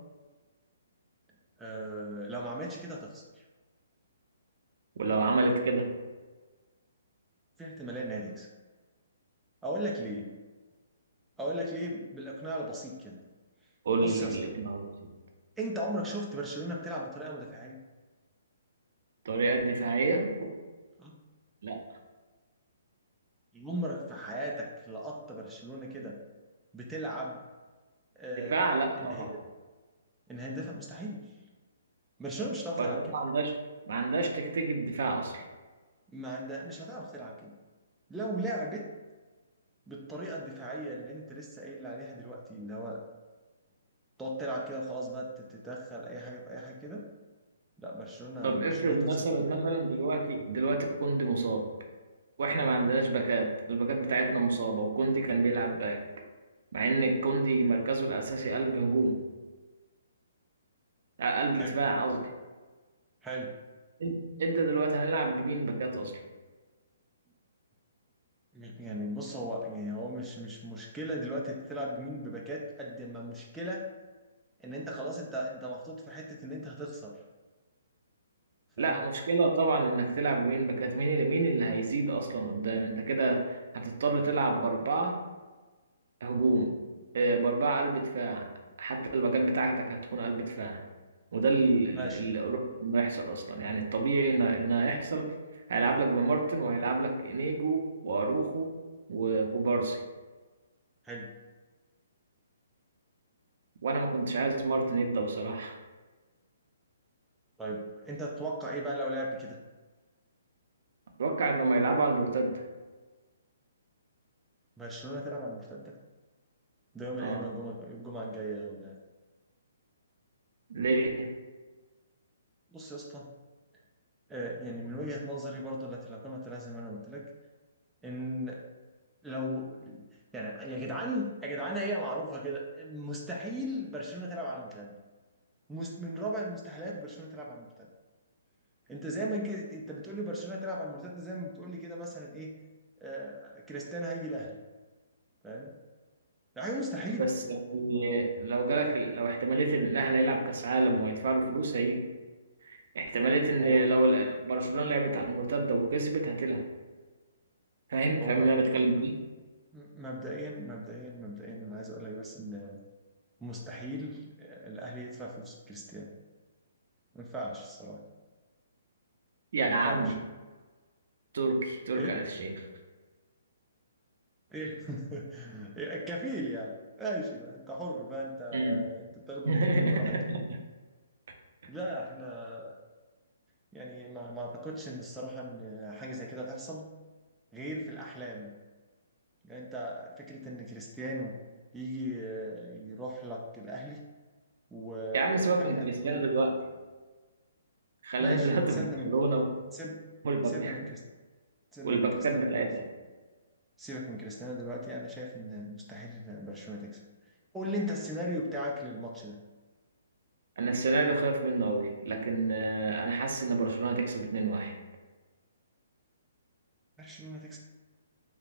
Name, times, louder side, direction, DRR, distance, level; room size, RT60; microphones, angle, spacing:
voice 1, 1.6-3.4 7.6-8.5 9.6-10.3 11.4-13.2 14.0-14.4 15.6-17.8 21.0-21.2 23.5-26.2 26.7-27.4 28.2-28.7 29.0-29.4 30.3-31.2 32.2-33.2 36.1-37.5 38.1-38.9 39.9-43.0 44.2-47.1 47.8-49.0 61.6-61.8 63.2-63.5 68.5-73.9 74.6-77.1 78.8-79.0 91.9-92.2 101.0-101.3 107.6-109.6 114.8-116.0 116.9-118.9 122.7-123.3 124.3-127.3 128.0-128.6 129.2-130.1 130.3-135.0 135.7-137.9 138.9-142.5 143.0-144.6 145.4-145.8 146.6-147.3 153.6-153.8 158.2-159.1 159.7-162.8 163.4-166.1 167.1-168.1 169.7-170.1 172.0-172.2 174.5-180.2 181.7-182.7 183.7-186.9 187.5-188.5 189.4-191.4 191.7-194.0 194.7-196.2 198.2-199.1 199.7-200.0 200.5-201.0 201.7-202.7 203.8-207.0 207.5-209.4 217.0-217.6, right 1 dB, 5° right, -4 dB, 0.4 m, -38 dB
voice 2, 5.0-5.9 13.9-15.1 19.2-20.5 21.6-21.8 28.4-29.3 32.8-33.5 33.9-35.4 48.4-51.7 52.4-56.0 56.7-59.2 61.2-62.2 64.0-66.1 78.8-85.2 86.2-86.8 87.1-88.5 88.8-90.8 91.3-95.3 95.7-98.8 99.1-100.0 103.8-105.7 111.2-112.6 117.2-117.4 120.7-121.3 147.2-152.1 152.6-156.7 157.9-159.2 169.5-170.2 171.3-172.6 178.5-178.8 179.5-180.4 195.1-196.6 198.0-199.6 200.2-200.8 201.8-202.9 210.6-214.7, right 3 dB, 60° right, 3 dB, 0.5 m, -28 dB
3.3 x 2.9 x 2.4 m, 1.3 s
hypercardioid pair, 155°, 0 cm